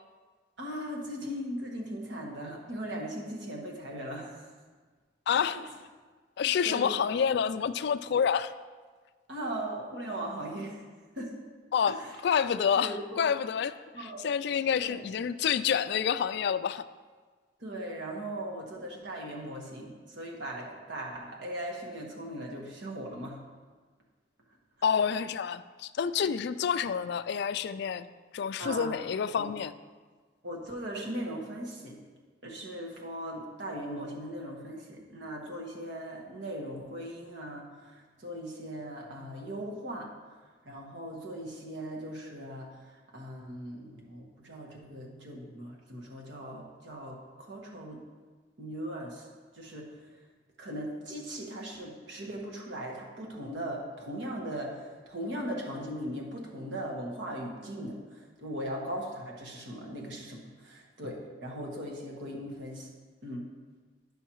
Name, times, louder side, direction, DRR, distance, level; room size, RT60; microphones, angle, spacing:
voice 1, 0.6-4.5 5.4-5.6 6.6-7.1 9.3-10.8 11.1-11.4 12.8-13.2 13.9-14.2 14.8-15.0 17.6-23.4 28.6-29.0 29.3-29.5 30.4-32.0 32.4-40.1 40.6-42.8 43.1-48.0 48.6-49.3 49.5-49.9 50.6-62.9 63.2-63.4, right 1 dB, 70° right, -1 dB, 1.4 m, -39 dB
voice 2, 5.3-5.7 6.4-8.5 11.7-16.9 24.8-28.1 28.3-29.7, left 7 dB, 65° left, 14 dB, 0.3 m, -28 dB
12.0 x 5.5 x 3.0 m, 1.4 s
head